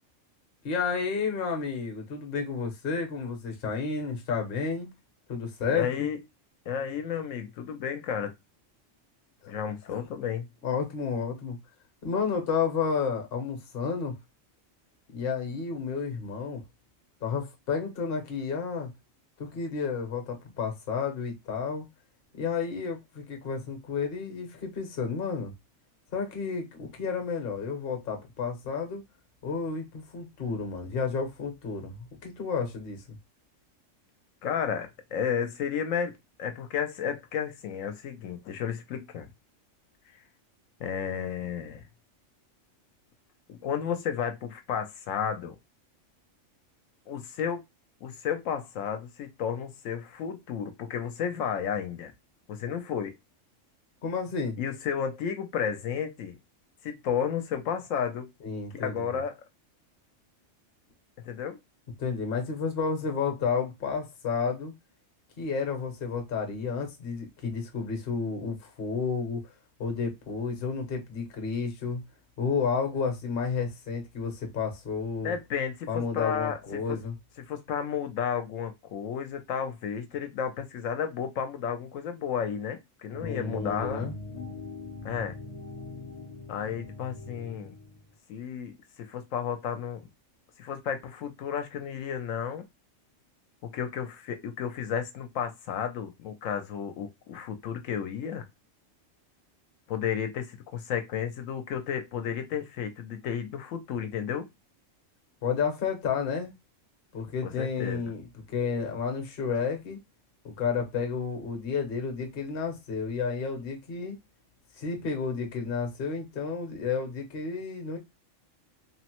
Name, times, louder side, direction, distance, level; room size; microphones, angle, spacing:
voice 1, 0.6-4.9 5.3-6.1 9.4-9.5 10.6-11.6 12.0-14.2 15.1-16.6 17.2-18.9 19.4-21.9 22.3-25.5 26.1-29.0 29.4-33.2 54.0-54.6 58.4-59.2 62.0-64.7 65.4-69.4 69.8-72.0 72.4-75.3 75.9-77.1 83.2-84.1 105.4-106.5 107.1-110.0 110.4-114.2 114.8-118.0, left 5 dB, 50° left, 0.9 m, -31 dB
voice 2, 5.7-6.2 6.7-8.3 9.5-10.5 34.4-36.1 36.4-39.3 40.1-40.2 40.8-41.9 43.5-45.5 47.1-47.6 48.0-52.1 52.5-53.1 54.6-56.4 56.8-58.3 58.7-59.4 61.2-61.6 75.2-77.0 77.4-84.1 85.0-85.4 86.5-87.7 88.3-90.1 90.6-92.6 93.6-98.5 99.9-104.5 107.4-108.1, left 7 dB, 80° left, 1.0 m, -32 dB
sound 1, 83.1-88.1, left 2 dB, 35° left, 0.5 m, -42 dB
3.2 x 2.0 x 2.9 m
omnidirectional pair, 1.4 m